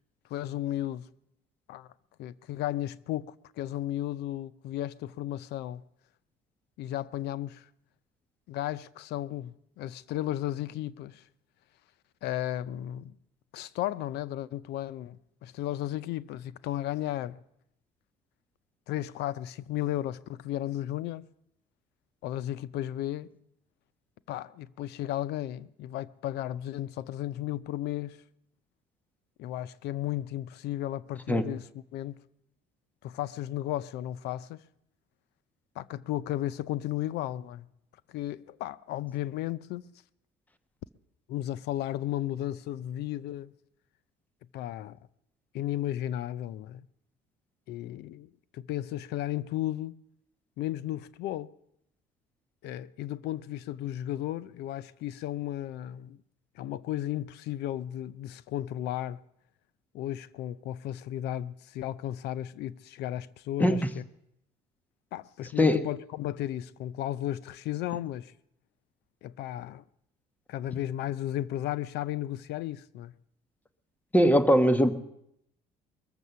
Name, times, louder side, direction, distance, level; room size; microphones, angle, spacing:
voice 1, 0.3-1.1 1.7-1.9 2.2-5.8 6.8-7.7 8.5-11.2 12.2-13.1 13.5-17.4 18.9-21.2 22.2-23.3 24.3-28.2 29.4-31.7 31.9-32.2 33.0-34.6 35.8-37.7 38.1-39.9 41.3-43.5 44.5-45.0 45.5-46.9 47.7-49.9 50.6-51.5 52.6-56.2 56.6-59.2 59.9-64.0 65.1-68.3 69.2-69.8 70.5-73.1, left 13 dB, 80° left, 0.6 m, -34 dB
voice 2, 63.6-63.9 65.6-65.8 74.1-74.9, equal, 10° left, 1.2 m, -21 dB
22.0 x 7.3 x 6.9 m
cardioid pair, 110°, 17 cm